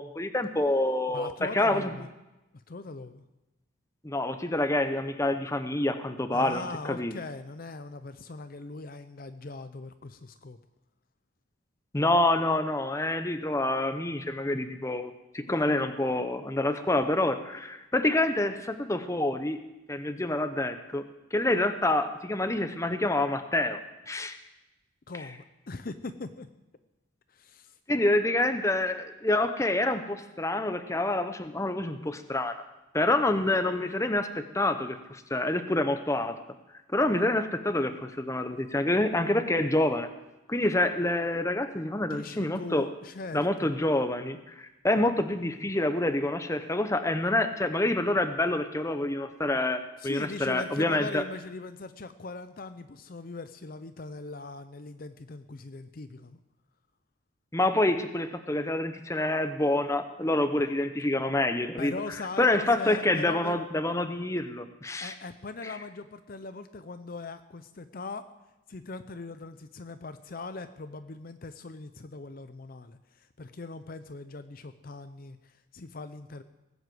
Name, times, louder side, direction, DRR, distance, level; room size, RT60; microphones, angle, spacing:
voice 1, 0.0-1.9 4.0-7.1 11.9-19.6 19.9-21.0 21.3-23.8 24.1-24.4 27.9-32.6 32.9-36.4 36.9-40.1 40.5-42.9 43.3-51.2 57.5-61.9 62.4-65.1 65.6-65.7, left 1 dB, 15° left, 9 dB, 0.8 m, -27 dB
voice 2, 1.1-2.1 2.5-3.2 6.3-10.6 15.5-15.6 25.1-26.5 27.3-27.7 42.1-43.7 50.0-56.4 61.8-63.6 65.0-68.2 68.7-76.4, left 3 dB, 45° left, 10 dB, 0.6 m, -40 dB
19.0 x 8.0 x 7.8 m, 0.99 s
head